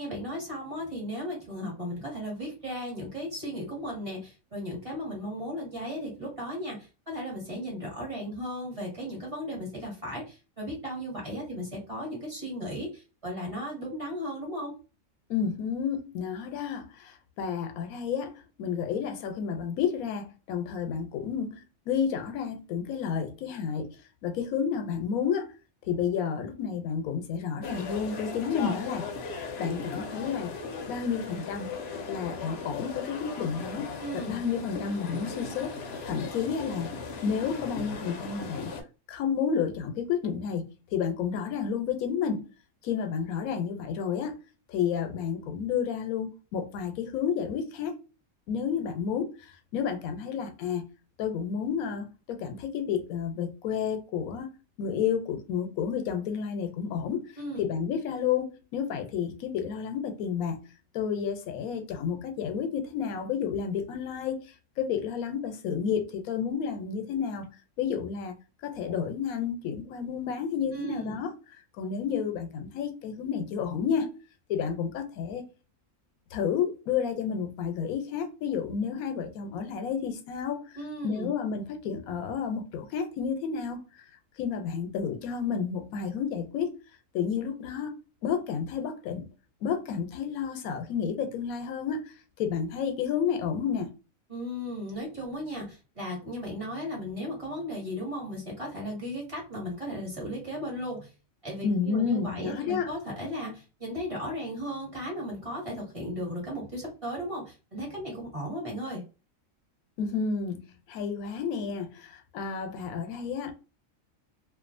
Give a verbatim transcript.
Nghe bạn nói xong á, thì nếu mà trường hợp mà mình có thể là viết ra những cái suy nghĩ của mình nè, rồi những cái mà mình mong muốn lên giấy á, thì lúc đó nha, có thể là mình sẽ nhìn rõ ràng hơn về cái những cái vấn đề mình sẽ gặp phải. Rồi biết đâu như vậy á, thì mình sẽ có những cái suy nghĩ, gọi là, nó đúng đắn hơn, đúng không? Ừm hứm, nó đó. Và ở đây á, mình gợi ý là sau khi mà bạn viết ra, đồng thời bạn cũng ghi rõ ra từng cái lợi, cái hại và cái hướng nào bạn muốn á, thì bây giờ lúc này bạn cũng sẽ rõ ràng hơn với chính mình, đó là bạn cảm thấy là bao nhiêu phần trăm là bạn ổn với cái quyết định đó và bao nhiêu phần trăm bạn muốn suy xét. Thậm chí á là nếu có bao nhiêu phần trăm mà bạn không muốn lựa chọn cái quyết định này thì bạn cũng rõ ràng luôn với chính mình. Khi mà bạn rõ ràng như vậy rồi á, thì, à, bạn cũng đưa ra luôn một vài cái hướng giải quyết khác nếu như bạn muốn. Nếu bạn cảm thấy là, à, tôi cũng muốn, ơ, tôi cảm thấy cái việc, ờ, về quê của người yêu, của của của người chồng tương lai này cũng ổn, thì Ừm. bạn viết ra luôn. Nếu vậy thì cái việc lo lắng về tiền bạc, tôi, a, sẽ chọn một cách giải quyết như thế nào? Ví dụ làm việc online, cái việc lo lắng về sự nghiệp thì tôi muốn làm như thế nào? Ví dụ là có thể đổi ngành, chuyển qua buôn bán hay như thế nào Ừm. đó. Còn nếu như bạn cảm thấy cái hướng này chưa ổn nha, thì bạn cũng có thể thử đưa ra cho mình một vài gợi ý khác. Ví dụ nếu hai vợ chồng ở lại đây thì sao? Nếu Ừm. mà mình phát triển ở một chỗ khác thì như thế nào? Khi mà bạn tự cho mình một vài hướng giải quyết, tự nhiên lúc đó bớt cảm thấy bất định, bớt cảm thấy lo sợ khi nghĩ về tương lai hơn á, thì bạn thấy cái hướng này ổn hông nè? Ừm, nói chung á nha, là như bạn nói á là mình nếu mà có vấn đề gì, đúng hông? Mình sẽ có thể là ghi cái cách mà mình có thể là xử lý kế bên luôn. Tại vì khi mà như Ừm, vậy đó á thì mình đó. có thể là nhìn thấy rõ ràng hơn cái mà mình có thể thực hiện được, rồi cái mục tiêu sắp tới, đúng hông? Mình thấy cách này cũng ổn á bạn ơi. Ừm hưm, hay quá nè. Ờ, và ở đây á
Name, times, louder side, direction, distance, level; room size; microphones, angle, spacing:
voice 1, 0.0-14.7 34.0-34.4 57.4-57.7 70.7-71.2 80.7-81.3 94.3-101.1 101.4-109.0, equal, 25° right, 1.1 m, -36 dB
voice 2, 15.3-25.5 25.9-29.1 29.6-30.5 30.9-31.7 32.1-35.8 36.0-36.9 37.2-38.7 39.1-40.7 40.9-42.5 42.8-44.4 44.7-48.0 48.5-49.3 49.7-50.8 51.2-54.5 54.8-57.2 57.6-60.6 60.9-64.4 64.8-67.5 67.8-68.3 68.6-71.3 71.8-74.1 74.5-75.4 76.3-80.6 81.0-83.8 84.4-86.8 87.1-89.3 89.6-93.9 101.6-102.9 110.0-110.6 110.9-113.5, left 7 dB, 90° left, 1.0 m, -31 dB
sound 1, 27.6-38.8, left 4 dB, 65° left, 0.7 m, -38 dB
2.6 x 2.3 x 2.5 m
omnidirectional pair, 1.4 m